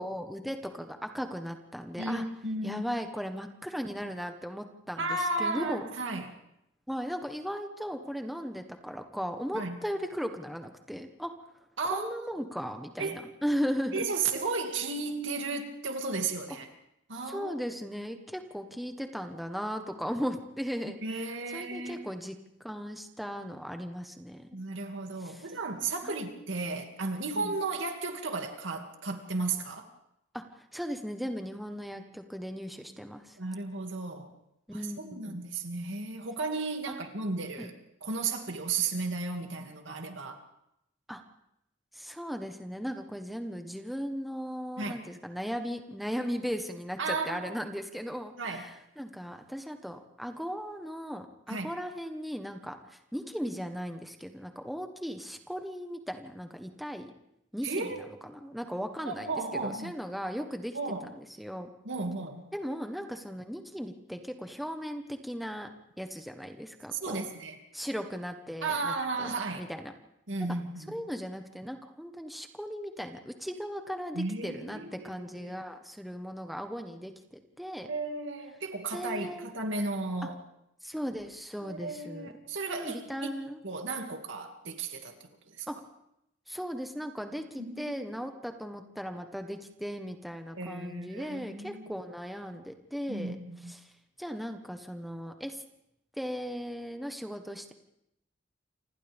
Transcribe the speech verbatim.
腕とかが赤くなったんで、あ、うんうん。やばい、これ真っ黒になるなって思ったんですけああ、ど、はい。はい、なんか意外とこれ飲んでたからか、思はい。ったより黒くならなくて、あ、あこんなもんか、みたー、いな。え、え、じゃあすごい効いてるってことですよあ、ね。そうあですね。結構聞いてたんだなとか思っあ、て、それで結構へえ。実感したのはありますね。なるほど。普段サプリって、あの、日本うん。の薬局とかでか買ってますか？あ、そうですね。全部日本の薬局で入手してます。なるほど。うあ、そうなんでん。すね。へえ。他になんかあ、飲んではい。る、このサプリおすすめだよみたいなのがあれば。あ、そうですね。なんかこれ全部自分の、なんていうんですか、はい。悩み、悩みベースになっちゃってあれあなんですけど、あ、はい。なんか私あと、顎の、顎らはい。辺になんか、ニキビじゃないんですけど、なんか大きいしこりみたいな、なんか痛いニキビなのえ、かな、なんかわかんほうほうないんですけど、そういうのほがよくできてたんでう。すよ。ほうほうほう。でも、なんかそのニキビって結構表面的なやつじゃないですか。そうですこう、ね。白くなって、なんかああ、こう、みたいな。はい。うんうなんかそういうんのじゃなくて、なんか本当にしこりみたいな、内側からうん。できてるなってえ感じがするものが顎にできてー、て、えー結構硬い、で、硬めの。あ、そうです、そうです。えーそれがで、ビいタン、一個何個かできてたってことですか？あ、そうです。なんかできて、治ったと思ったらまたできて、みたいなえ感じで、結ー構悩んでうて、ん。じゃあなんかその、エステの仕事をして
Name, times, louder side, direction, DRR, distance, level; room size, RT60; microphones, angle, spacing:
voice 1, 0.0-2.2 2.6-5.9 6.9-11.3 11.9-14.1 17.3-21.3 21.5-24.5 25.2-25.5 26.0-26.1 27.3-27.5 30.3-30.4 30.7-33.4 34.7-35.4 37.6-37.7 41.1-41.2 41.9-57.1 57.5-60.8 61.0-61.7 62.5-65.7 66.0-67.2 67.7-69.9 70.9-77.9 78.9-79.5 80.8-82.3 82.7-83.6 85.7-85.8 86.5-93.4 93.7-93.8 94.2-95.6 96.2-97.7, equal, ahead, 5 dB, 1.3 m, -37 dB
voice 2, 2.0-2.8 5.0-6.4 9.5-9.8 11.8-12.3 13.0-13.2 13.9-16.7 17.1-17.6 20.8-22.0 24.5-29.9 33.4-34.3 35.0-37.7 38.0-40.4 44.8-45.1 47.0-47.5 48.4-48.6 51.5-51.7 57.6-58.0 59.0-59.9 60.7-61.1 61.8-62.5 66.9-67.6 68.6-69.7 70.3-71.0 74.1-75.5 77.8-80.4 81.6-83.3 83.6-85.1 85.5-85.7 87.6-88.2 90.5-91.9 93.1-93.8, right 3 dB, 80° right, 3 dB, 2.5 m, -34 dB
29.5 x 26.0 x 3.6 m, 0.81 s
head